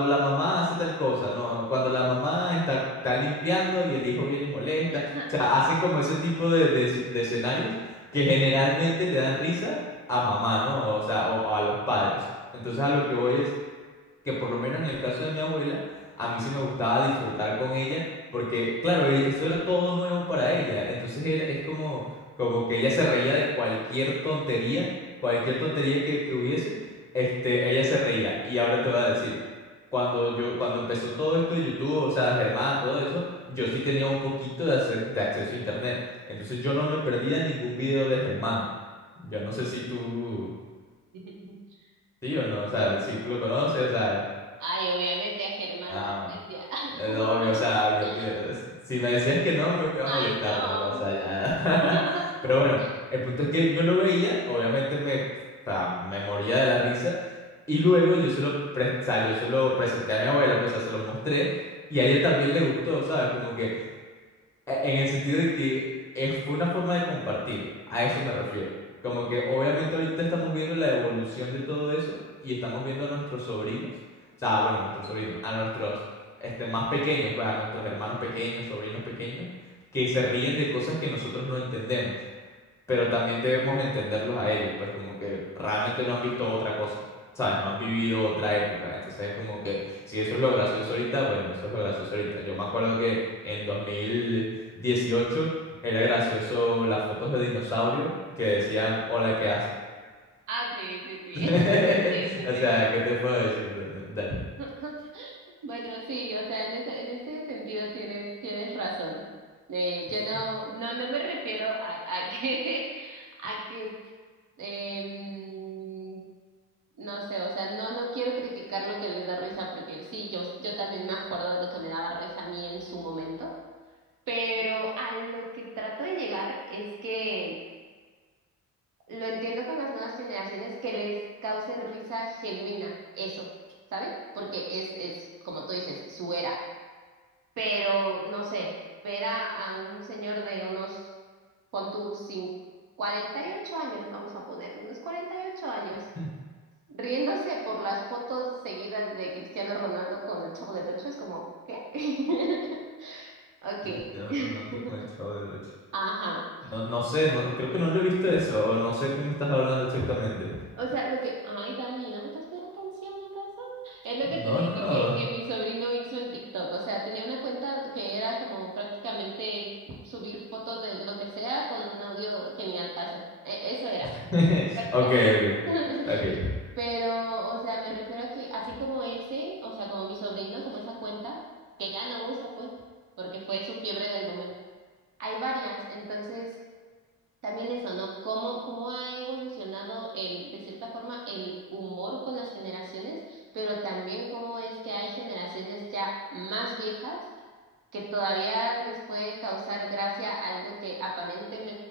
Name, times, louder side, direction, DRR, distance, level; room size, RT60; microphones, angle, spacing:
voice 1, 0.0-7.7 8.1-9.8 10.1-12.2 12.5-13.5 14.2-15.8 16.2-18.0 18.3-22.0 22.4-24.9 25.2-26.7 27.1-29.4 29.9-33.2 33.5-36.0 36.3-38.6 39.2-40.5 42.2-44.2 45.9-46.3 47.0-48.6 48.9-51.9 52.4-52.8 53.1-55.2 55.7-57.3 57.7-61.5 61.9-63.7 64.7-65.8 66.1-67.6 67.9-68.6 69.0-72.2 72.4-73.9 74.4-76.0 76.4-79.5 79.9-82.1 82.9-86.9 87.3-93.2 93.4-94.4 94.8-95.5 95.8-98.1 98.4-99.6 101.3-104.4 146.2-146.3 154.1-154.6 154.9-155.6 156.7-160.5 164.4-165.1 174.3-175.6 176.1-176.3, left 1 dB, 10° left, -5 dB, 0.8 m, -26 dB
voice 2, 4.9-5.5 41.1-41.5 42.7-43.3 44.6-47.5 48.0-48.3 50.1-51.0 51.8-52.2 68.5-68.6 82.9-83.0 100.5-102.7 104.6-105.3 105.6-109.3 109.7-113.9 114.6-116.2 117.0-123.5 124.3-127.6 129.1-133.5 133.9-136.6 137.6-138.7 139.0-141.1 141.7-142.5 143.0-146.1 146.9-153.3 153.6-154.0 154.3-154.9 155.9-156.4 160.7-173.2 173.4-174.1 174.8-175.1 175.7-176.2 176.8-181.4 181.8-182.7 183.2-184.5 185.2-186.5 187.4-197.2 197.9-201.7, right 2 dB, 80° right, -2 dB, 0.8 m, -33 dB
3.4 x 2.1 x 3.6 m, 1.4 s
cardioid pair, 145°, 30 cm